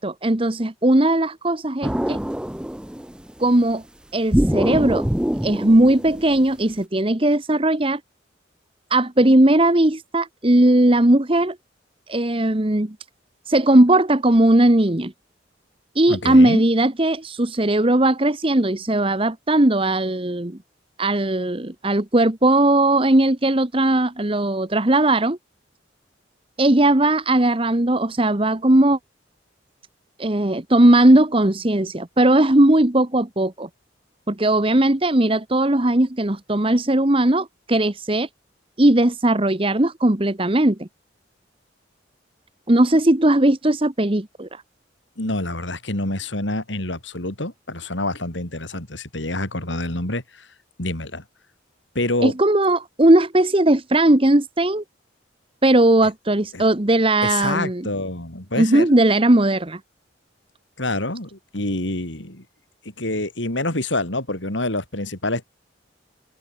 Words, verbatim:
Exacto. Entonces, una de las cosas es que como el cerebro es muy pequeño y se tiene que desarrollar, a primera vista la mujer eh, se comporta como una niña. Y Ok. a medida que su cerebro va creciendo y se va adaptando al, al, al cuerpo en el que lo, tra- lo trasladaron, ella va agarrando, o sea, va como eh, tomando conciencia, pero es muy poco a poco, porque obviamente mira todos los años que nos toma el ser humano crecer y desarrollarnos completamente. No sé si tú has visto esa película. No, la verdad es que no me suena en lo absoluto, pero suena bastante interesante. Si te llegas a acordar del nombre, dímela. Es Pero como una especie de Frankenstein, pero eh, eh, actualizado de la, exacto, mm, puede ujú, ser, de la era moderna. claro, y, y que, y menos visual, ¿no? Porque uno de los principales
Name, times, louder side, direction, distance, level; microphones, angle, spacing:
voice 1, 0.0-2.2 3.4-3.8 4.1-5.0 5.4-8.0 8.9-11.6 12.1-12.9 13.5-15.1 15.9-20.6 21.0-25.4 26.6-29.0 30.2-33.7 34.3-38.3 38.8-40.9 42.7-44.6 52.2-54.8 55.6-57.9 58.6-59.8, right 1 dB, 30° right, 1.2 m, -18 dB
sound 1, 1.8-3.3 4.3-6.7, equal, 5° right, 0.6 m, -24 dB
voice 2, 16.1-16.7 45.2-50.5 50.8-51.2 51.9-52.3 56.5-56.6 57.2-59.0 60.8-62.4 63.0-65.4, left 2 dB, 80° left, 5.8 m, -27 dB
head